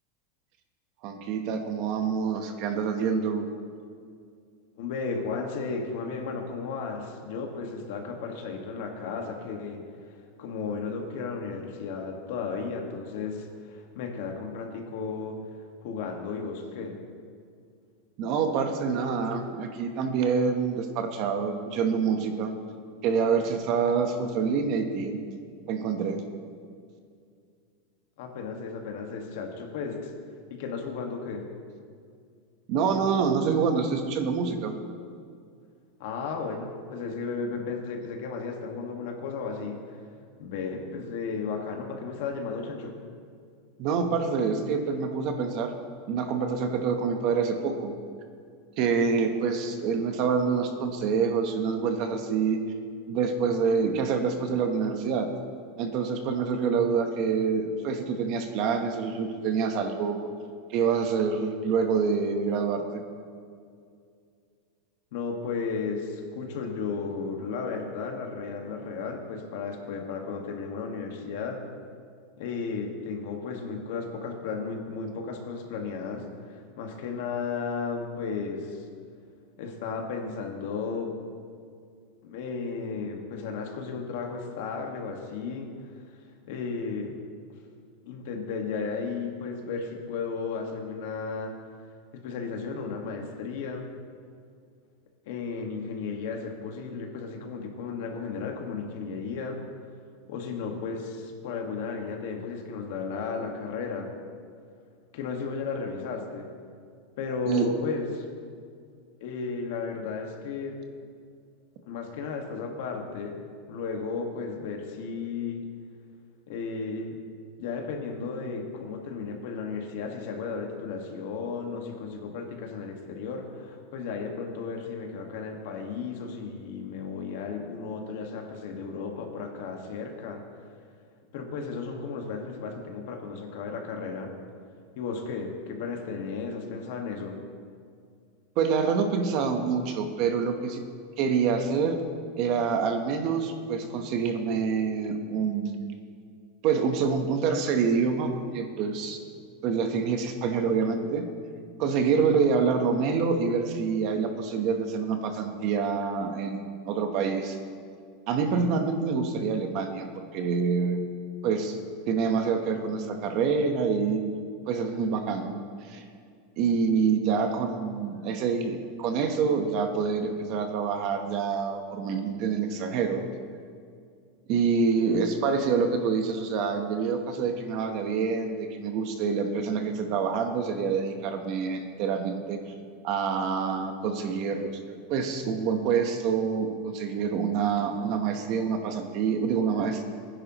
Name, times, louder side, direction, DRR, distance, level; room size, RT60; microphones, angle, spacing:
voice 1, 1.0-3.5 18.2-22.5 23.0-25.3 25.7-26.2 32.7-34.8 43.8-45.7 46.1-47.9 48.8-52.6 53.1-55.3 55.8-60.3 60.7-63.0 107.5-107.7 138.6-140.8 141.2-142.0 142.4-146.0 146.6-149.2 149.6-151.3 151.8-157.6 158.3-161.0 161.4-161.8 162.1-164.2 164.7-165.6 165.9-166.0 166.6-173.3 174.5-182.6 183.0-184.7 185.1-190.0, right 5 dB, 40° right, 6 dB, 1.0 m, -26 dB
voice 2, 4.8-10.1 10.4-15.4 15.8-17.0 28.2-30.1 30.5-31.5 36.0-40.0 40.4-42.9 65.1-71.6 72.4-78.9 79.6-81.1 82.2-85.7 86.5-87.2 88.1-91.5 92.1-93.9 95.2-99.6 100.3-104.1 105.1-106.5 107.2-108.2 109.2-110.8 111.8-113.4 113.7-115.6 116.5-117.2 117.6-130.4 131.3-134.3 134.9-137.4, left 5 dB, 60° left, 3 dB, 1.6 m, -34 dB
20.5 x 10.0 x 3.0 m, 2.2 s
supercardioid pair, 170°, 0 cm